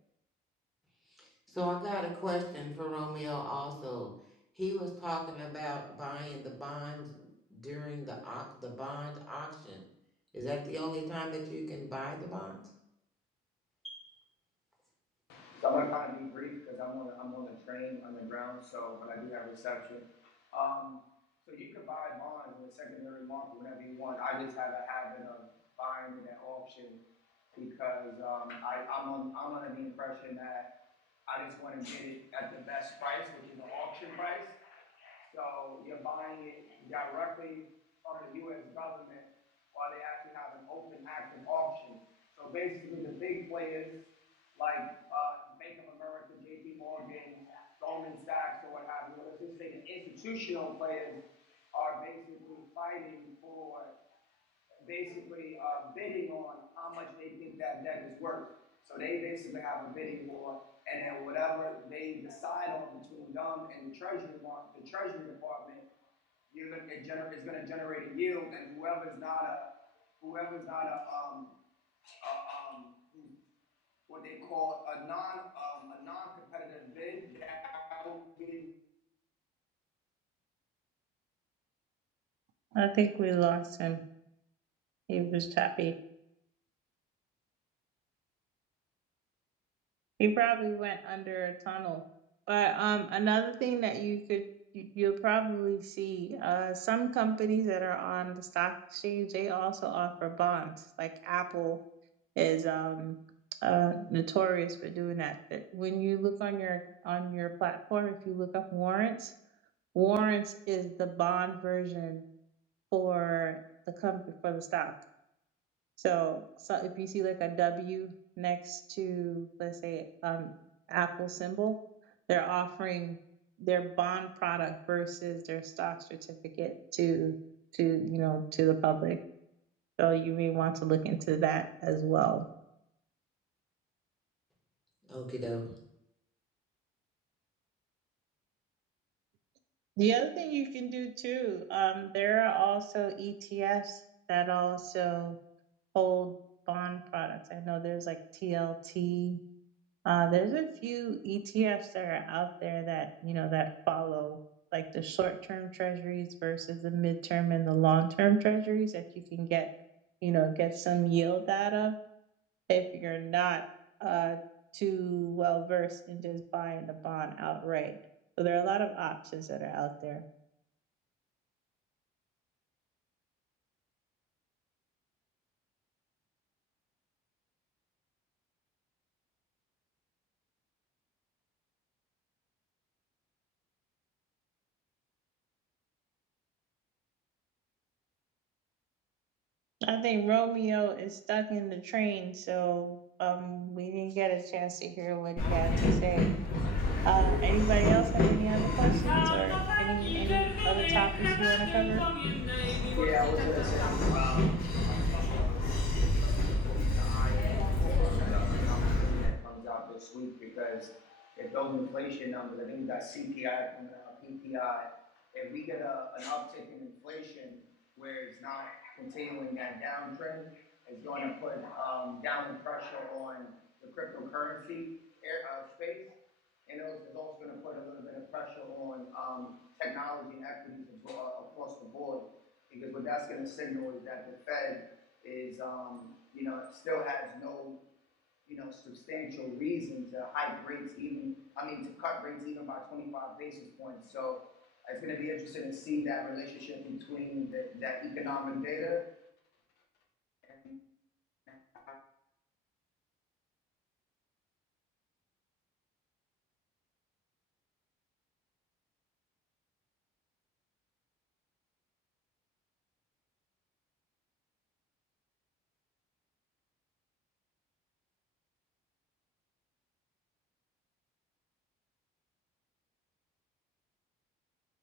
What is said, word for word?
So I got a question for Romeo also. He was talking about buying the bonds during the au- the bond auction. Is that the only time that you can buy the bonds? So I'm gonna kind of be brief because I'm on the, I'm on the train on the ground. So, but I do have reception. Um, so you could buy bonds in the secondary market whenever you want. I just have a habit of buying it at auction because um, I, I'm on I'm under the impression that I just want to get it at the best price, which is the auction price. So you're buying it directly from the U S government while they actually have an open active auction. So basically the big players like uh, Bank of America, J P Morgan, Goldman Sachs, or what have you, or let's just say the institutional players are basically fighting for basically uh, bidding on how much they think that debt is worth. So they basically have a bidding war, and then whatever they decide on between them and the Treasury mar- the Treasury Department, you're gonna it gener- is going to generate a yield, and whoever's not a whoever's not a um a, um who's what they call a non um a non-competitive bid, that will be. I think we lost him. He was happy. He probably went under a tunnel. But um, another thing that you could, you- you'll probably see, uh, some companies that are on the stock exchange, they also offer bonds. Like Apple is um uh notorious for doing that. That when you look on your on your platform, if you look up warrants, warrants is the bond version for the company for the stock. So, so if you see like a W next to, let's say, um, Apple symbol, they're offering their bond product versus their stock certificate to, to, you know, to the public. So you may want to look into that as well. Okay, though. The other thing you can do too, um, there are also E T Fs that also hold bond products. I know there's like T L T. Uh, there's a few E T Fs that are out there that, you know, that follow like the short-term treasuries versus the midterm and the long-term treasuries that you can get, you know, get some yield out of if you're not uh, too well versed in just buying the bond outright. So there are a lot of options that are out there. I think Romeo is stuck in the train, so um, we didn't get a chance to hear what he had to say. Uh, anybody else have any other questions or any any other topics you want to cover? Yeah, I was gonna say, um, that comes out this week because if those inflation numbers, I think we got C P I coming out, P P I. If we get a an uptick in inflation where it's not continuing that downtrend, it's going to put um, downward pressure on the cryptocurrency air, uh, space, and it's also going to put a little bit of pressure on um, technology and equities abo- uh, across the board, because what that's going to signal is that the Fed is, um, you know, still has no, you know, substantial reason to hike rates, even, I mean, to cut rates even by twenty-five basis points. So it's going to be interesting to see that relationship between the, that economic data and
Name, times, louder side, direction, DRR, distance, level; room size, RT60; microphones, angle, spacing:
voice 1, 1.2-4.1 4.6-7.1 7.5-9.8 10.3-12.6 13.8-14.0 135.0-135.7, equal, ahead, -3 dB, 1.6 m, -38 dB
voice 2, 15.3-21.0 21.5-25.5 25.8-27.0 27.5-30.7 31.3-37.6 38.0-39.3 39.7-42.0 42.4-44.0 44.6-44.8 45.1-51.2 51.5-53.9 54.7-58.4 58.9-60.6 60.9-65.8 66.5-69.7 70.2-71.5 72.0-73.3 74.1-78.7 202.5-204.6 204.8-205.7 206.4-214.9 215.3-217.6 218.0-223.5 223.8-224.9 225.2-226.0 226.7-232.2 232.7-234.8 235.2-237.8 238.5-241.3 241.6-244.4 244.8-249.0 250.6-250.7 251.5-251.6 251.9-252.0, left 4 dB, 85° left, 1 dB, 1.0 m, -39 dB
voice 3, 82.7-84.1 85.1-86.0 90.2-92.0 92.5-94.5 94.7-101.8 102.4-103.2 103.6-109.3 109.9-112.2 112.9-113.6 113.9-114.9 116.0-120.5 120.9-121.8 122.3-123.2 123.6-127.3 127.7-129.2 130.0-132.5 140.0-144.0 144.3-145.4 145.9-146.4 146.7-149.4 150.0-154.4 154.7-159.7 160.2-161.9 162.7-163.6 164.0-164.4 164.7-168.0 168.4-170.2 189.8-196.3 197.0-202.1, right 10 dB, 85° right, 11 dB, 0.4 m, -31 dB
Train, 195.4-209.3, left 2 dB, 60° left, 1.1 m, -29 dB
5.1 x 2.9 x 3.2 m, 0.76 s
cardioid pair, 110°, 17 cm